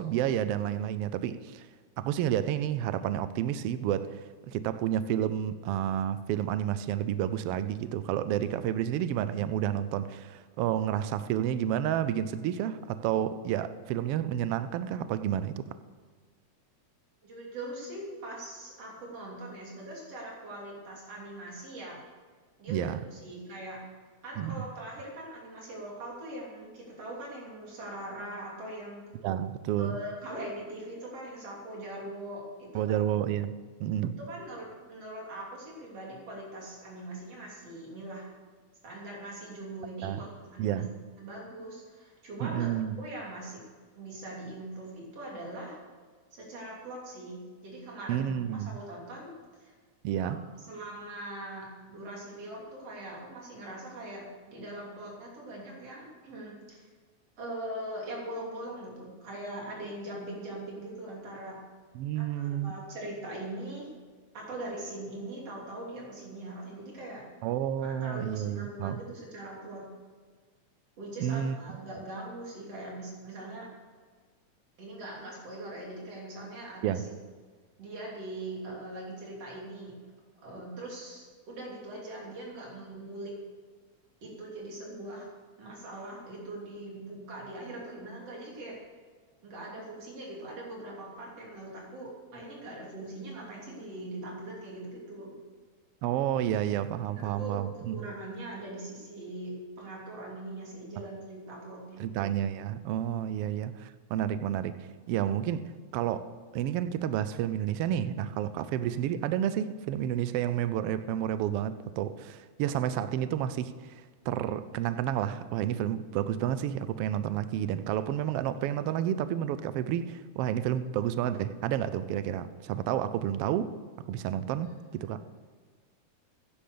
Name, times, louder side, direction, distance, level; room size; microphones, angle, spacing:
voice 1, 0.0-1.7 2.0-4.2 4.5-15.6 22.7-23.0 24.4-24.7 29.2-30.0 32.7-33.5 33.8-34.2 40.0-40.2 40.6-40.9 42.4-43.0 48.1-48.8 50.0-50.4 61.9-62.7 67.4-69.0 71.2-71.6 76.8-77.0 96.0-98.1 102.0-104.8 105.1-106.3 106.5-123.7 124.1-125.2, right 10 dB, 90° right, 1.3 m, -30 dB
voice 2, 17.2-22.0 22.6-23.8 24.2-29.0 29.8-33.0 34.3-38.3 38.8-40.8 41.2-42.7 43.0-43.6 43.9-45.8 46.3-49.7 50.2-50.4 50.7-54.2 54.5-56.9 57.4-61.6 62.2-63.9 64.3-67.2 67.8-69.8 71.0-73.7 74.8-77.0 77.8-80.0 80.4-83.3 84.2-85.3 85.6-88.8 89.4-95.3 97.1-102.1 124.6-124.7 125.0-125.2, right 1 dB, 55° right, 4.3 m, -41 dB
11.0 x 10.5 x 6.7 m
omnidirectional pair, 3.3 m